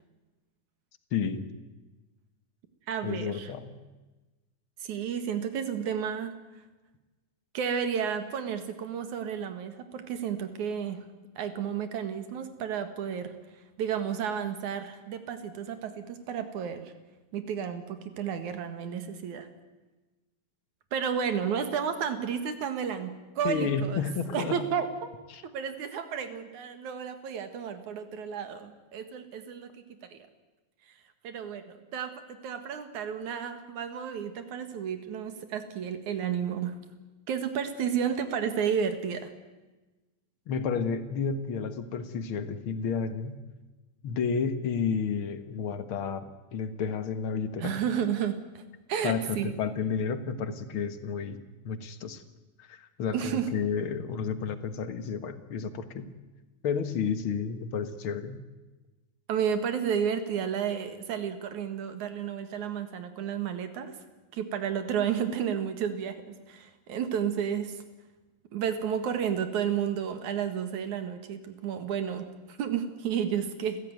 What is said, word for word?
Sí, A es ver, verdad. sí, siento que es un tema que debería ponerse como sobre la mesa porque siento que hay como mecanismos para poder, digamos, avanzar de pasitos a pasitos para poder mitigar un poquito la guerra, no hay necesidad. Pero bueno, no estemos tan tristes, tan Sí. melancólicos. Pero es que esa pregunta no la podía tomar por otro lado. Eso, eso es lo que quitaría. Pero bueno, te voy a, te voy a preguntar una más movidita para subirnos aquí el, el ánimo. ¿Qué superstición te parece divertida? Me parece divertida la superstición de fin de año de eh, guardar lentejas en la billetera para que no te falte el Sí, dinero. Me parece que es muy, muy chistoso. O sea, como que uno se pone a pensar y dice, bueno, ¿y eso por qué? Pero sí, sí, me parece chévere. a mí me parece divertida la de salir corriendo, darle una vuelta a la manzana con las maletas, que para el otro año tener muchos viajes. Entonces, ves como corriendo todo el mundo a las doce de la noche y tú como, bueno, ¿y ellos qué?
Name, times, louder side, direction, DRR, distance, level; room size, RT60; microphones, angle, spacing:
voice 1, 1.1-1.5 3.0-3.8 23.4-24.7 25.3-25.4 40.5-43.4 44.0-47.8 49.0-52.2 52.6-56.1 56.6-58.4, left 6 dB, 50° left, 11 dB, 1.9 m, -31 dB
voice 2, 2.9-3.5 4.8-6.3 7.5-11.0 11.4-13.3 13.8-16.9 17.3-19.5 20.9-25.1 25.5-29.7 30.1-30.2 31.2-32.1 32.4-36.8 37.3-39.3 47.6-48.6 48.9-49.5 53.1-53.5 59.3-64.0 64.3-66.2 66.5-67.8 68.5-73.8, right 8 dB, 70° right, 9 dB, 3.1 m, -32 dB
29.0 x 15.5 x 9.6 m, 1.2 s
omnidirectional pair, 3.6 m